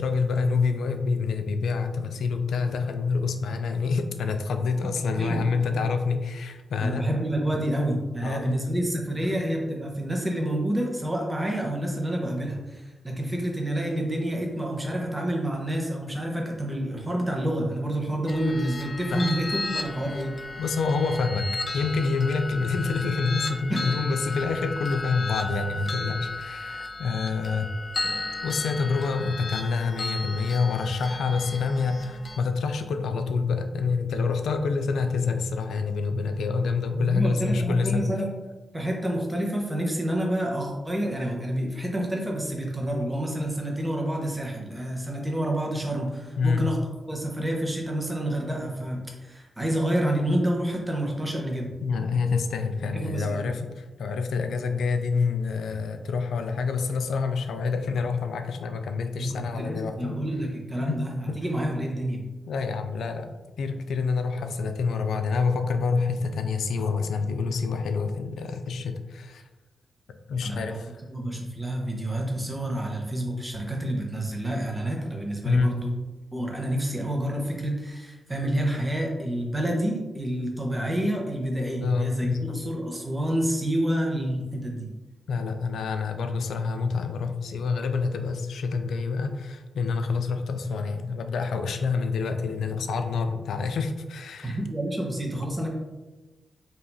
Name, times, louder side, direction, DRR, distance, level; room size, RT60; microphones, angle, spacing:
voice 1, 0.0-7.1 8.2-8.6 19.1-19.2 20.6-27.7 28.0-38.1 46.4-46.6 51.8-60.2 60.8-61.4 62.5-63.3 63.6-69.4 70.3-71.0 75.4-75.8 81.8-82.6 85.3-94.6, left 4 dB, 85° left, 7 dB, 0.3 m, -27 dB
voice 2, 5.2-5.8 6.8-20.3 23.7-24.0 36.9-38.3 38.7-46.8 47.1-51.7 52.9-53.5 59.1-62.3 70.4-70.8 71.1-75.9 76.3-84.9 94.4-95.7, right 1 dB, 15° right, -1 dB, 1.0 m, -28 dB
sound 1, 18.3-32.4, left 3 dB, 45° left, 0.6 m, -34 dB
4.5 x 2.7 x 2.7 m, 1.2 s
cardioid pair, 70°, 0 cm